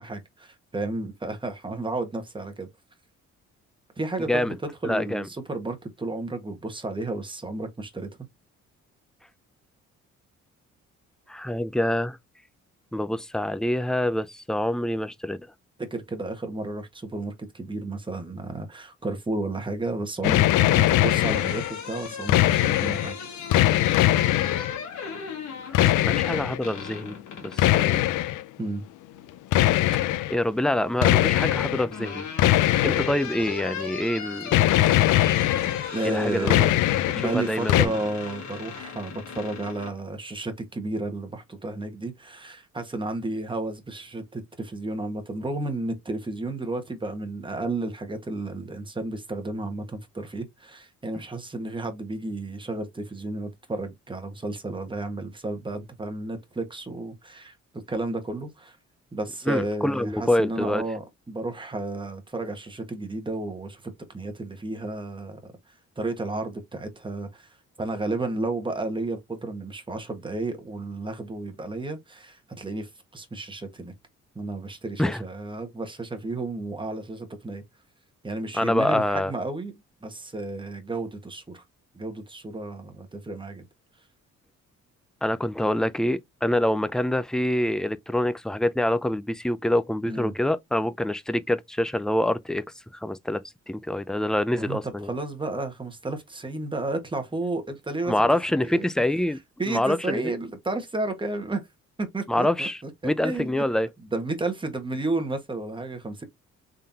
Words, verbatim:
حاجة، فاهم؟ فأنا بعود نفسي على كده. في حاجة طب جامد، بتدخل لا جامد. السوبر ماركت طول عمرك بتبص عليها بس عمرك ما اشتريتها؟ حاجة ببص عليها بس عمري ما اشتريتها. افتكر كده آخر مرة رحت سوبر ماركت كبير مثلا، آه، كارفور ولا حاجة، بس عمرك بتبص على حاجات وبتاع بس عمرك ما اشتريت منها حاجة. مفيش حاجة حاضرة في ذهني بس. مم. يا رب، لا لا، ما مفيش حاجة حاضرة في ذهني. انت طيب ايه يعني، ايه ال... ايه الحاجة اللي آه، بتشوفها بقالي دايما فترة في... بروح بتفرج على الشاشات الكبيرة اللي محطوطة هناك دي. حاسس إن عندي هوس بشاشات التلفزيون عامة، رغم إن التلفزيون دلوقتي بقى من أقل الحاجات اللي الإنسان بيستخدمها عامة في الترفيه. يعني مش حاسس إن في حد بيجي يشغل التلفزيون يقعد يتفرج على مسلسل ولا يعمل، بسبب بقى أنت فاهم نتفليكس و- والكلام ده كله. بس مم. كله على آه، حاسس ان الموبايل انا دلوقتي. اه بروح آه، اتفرج على الشاشات الجديدة واشوف التقنيات اللي فيها، طريقة العرض بتاعتها. فانا غالبا لو بقى ليا القدرة ان مش في عشر دقايق واللي اخده يبقى ليا، هتلاقيني في قسم الشاشات هناك. انا بشتري شاشة، اكبر شاشة فيهم واعلى شاشة تقنية. يعني مش انا يهمني الحجم بقى قوي، بس آه، جودة الصورة، جودة الصورة هتفرق معايا جدا. انا كنت اقول لك ايه، انا لو المكان ده فيه الكترونيكس وحاجات ليها علاقه بالبي سي وكده وكمبيوتر مم. وكده، انا ممكن اشتري كارت شاشه اللي هو ار تي اكس خمسة آلاف وستين تي اي، ده ده اللي نزل يعني طب اصلا يعني. خلاص بقى خمسة آلاف وتسعين بقى اطلع فوق، انت ليه ما ماسك اعرفش ان في في تسعين، في ما اعرفش ان في تسعين؟ تعرف سعره كام؟ ما اعرفش مية الف جنيه ولا ايه. ده بمية ألف، ده بمليون مثلا ولا حاجة، خمسين.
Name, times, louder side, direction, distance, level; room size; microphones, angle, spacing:
voice 1, 0.0-2.7 4.0-4.5 4.8-8.1 15.8-23.1 28.6-28.8 35.9-36.7 37.1-57.5 57.9-58.8 59.1-65.4 66.0-67.5 67.8-73.9 74.3-77.6 78.2-79.7 80.0-81.6 81.9-83.7 90.0-90.3 94.5-98.1 98.6-98.8 99.6-101.6 102.0-102.9 103.2-103.7 104.1-106.2, right 2 dB, 15° right, 1.3 m, -32 dB
voice 2, 4.8-5.3 11.3-12.2 12.9-15.4 26.0-28.1 30.3-32.5 32.8-34.9 36.0-36.6 37.2-37.9 59.5-60.8 75.0-75.2 78.5-79.3 85.2-92.6 92.9-95.1 98.1-99.4 99.7-100.2 102.3-103.9, left 1 dB, ahead, 0.4 m, -26 dB
sound 1, 20.2-21.7 22.1-23.1 23.5-24.8 25.7-26.6 27.6-28.4 29.5-30.4 31.0-31.9 32.4-33.5 34.5-35.9 36.2-37.3 37.7-37.9, left 14 dB, 85° left, 0.5 m, -21 dB
sound 2, 21.1-28.0 29.5-30.2 31.4-39.9, left 6 dB, 70° left, 1.5 m, -37 dB
3.9 x 3.3 x 2.7 m
cardioid pair, 90°, 30 cm